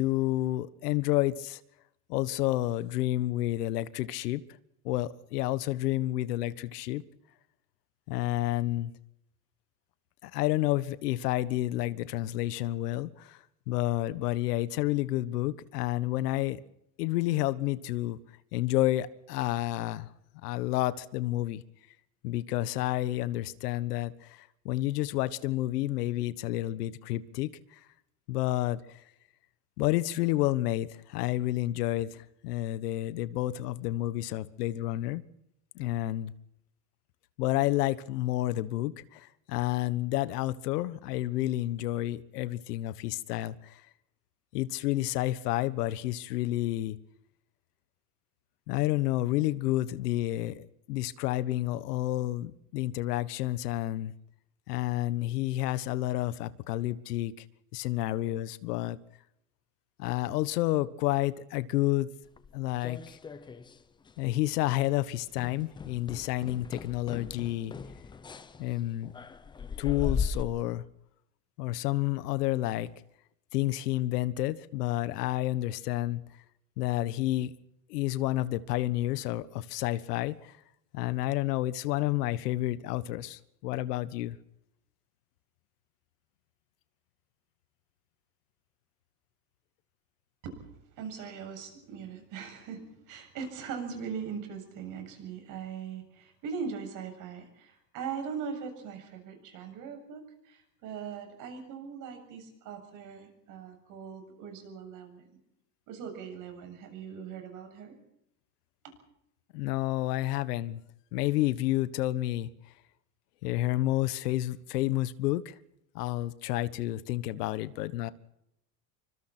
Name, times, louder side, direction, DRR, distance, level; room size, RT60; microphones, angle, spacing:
voice 1, 0.0-1.6 2.1-4.4 4.8-7.0 8.1-8.9 10.2-16.6 17.0-18.2 18.5-20.1 20.4-21.6 22.2-27.8 28.3-28.8 29.8-35.2 35.7-36.3 37.4-43.8 44.5-47.0 48.7-54.1 54.7-57.3 57.7-59.0 60.0-62.1 62.5-63.2 64.2-67.7 68.6-69.1 69.8-70.8 71.6-72.9 73.5-76.2 76.8-77.5 77.9-80.5 80.9-84.4 109.5-110.8 111.1-112.5 113.4-115.6 115.9-118.1, left 15 dB, 75° left, 15 dB, 1.4 m, -30 dB
sound 1, 62.4-64.4 64.8-64.9 65.4-70.4, left 5 dB, 10° left, 0.7 m, -37 dB
voice 2, 90.9-105.2 105.9-108.0 108.8-108.9, right 6 dB, 40° right, 5 dB, 7.6 m, -40 dB
28.0 x 25.0 x 4.5 m, 0.79 s
supercardioid pair, 160°, 48 cm